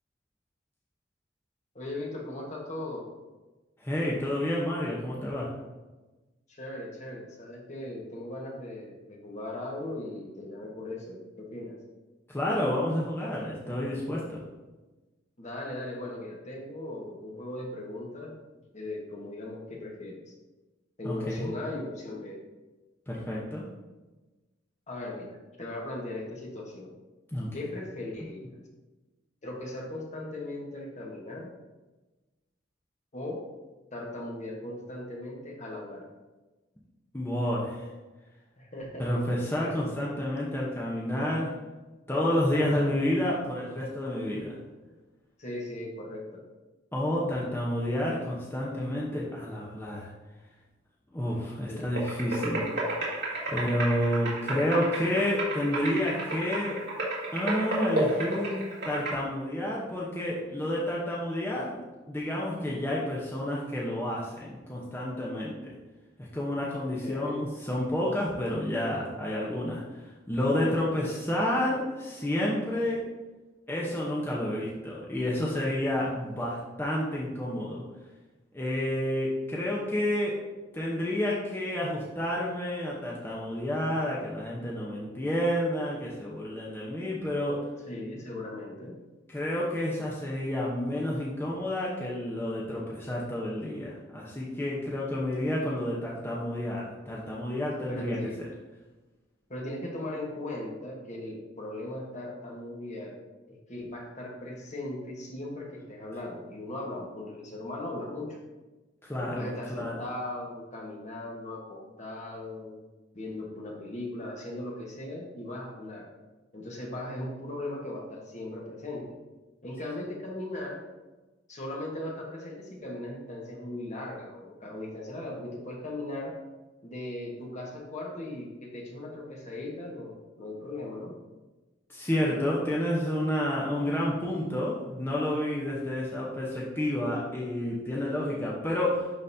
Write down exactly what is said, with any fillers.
Oye, Víctor, ¿cómo está todo? Hey, ¿todo bien, Mario? ¿Cómo te va? Chévere, chévere. Sabes que tengo ganas de, de jugar algo y te llamé por eso. ¿Qué opinas? Claro, vamos a jugar, estoy dispuesto. Dale, dale. Bueno, mira, tengo un juego de preguntas, eh, como digamos, ¿qué prefieres? Tengo una Ok, opción A y una opción B. perfecto. A ver, mira, te voy a plantear esta situación. ¿Qué Ok. preferirías? ¿Tropezar constantemente al caminar o tartamudear constantemente al hablar? Voy. Tropezar constantemente al caminar todos los días de mi vida por el resto de mi vida. Sí, sí, correcto. O tartamudear constantemente al hablar. Uf, está Sí. difícil. Pero creo que tendría que ah, elegir tartamudear porque lo de tartamudear, digamos que ya hay personas que lo hacen constantemente. Es como una condición, Ok. son pocas, pero ya hay algunas. Lo de tropezar siempre, eso nunca lo he visto y eso sería bastante incómodo. Eh, creo que tendría que ajustarme a tartamudear, a que la gente no me entienda, que se burlen de mí, pero Sí, seguramente. creo que esa sería menos incómoda que lo de tropezar todo el día. Así que creo que me iría con lo de tartamudear. Tartamudear Pero, tendría que ti- ser. pero tienes que tomar en cuenta que el problema de tartamudear es que va a estar presente siempre que estés hablando. Y uno habla, el ser humano habla mucho. Tú puedes Claro, estar claro. sentado, caminando, acostado, viendo una película, haciendo lo que sea y vas a hablar. Entonces vas, es un problema que va a estar siempre presente. En cambio, el de caminar solamente va a estar presente si caminas distancias muy largas o, ca- o distancia larga, porque tú puedes caminar de tu casa al cuarto y que te eches una tropezadita, no, no hay problema, ¿no? Cierto, tienes una, un gran punto. No lo vi desde esa perspectiva y tiene lógica, pero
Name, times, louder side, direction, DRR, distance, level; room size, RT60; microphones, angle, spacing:
voice 1, 1.7-3.1 6.5-11.8 15.4-18.3 18.7-20.3 21.0-22.4 24.9-26.9 27.5-28.5 29.4-31.5 33.1-33.4 33.9-36.1 38.6-39.1 40.1-40.2 42.5-43.0 44.9-45.0 45.4-46.4 51.7-51.9 67.0-67.5 87.8-89.0 97.9-98.5 99.5-103.2 103.5-108.4 109.2-112.8 113.1-116.1 116.5-119.2 119.6-120.8 121.5-126.3 126.8-131.2, left 1 dB, 40° left, -1 dB, 1.3 m, -38 dB
voice 2, 3.8-5.5 12.3-14.4 21.0-21.5 23.1-23.7 27.3-27.5 37.1-37.9 39.0-41.6 42.1-44.6 46.9-50.1 51.1-52.6 53.5-56.8 57.3-61.8 62.1-65.7 66.2-69.8 70.3-73.1 73.7-77.8 78.5-80.4 80.7-87.7 89.3-98.2 109.0-109.9 131.9-139.1, left 1 dB, 10° left, -5 dB, 0.8 m, -30 dB
sound 1, 51.9-59.1, right 2 dB, 65° right, 1.9 m, -32 dB
11.0 x 4.0 x 2.7 m, 1.2 s
head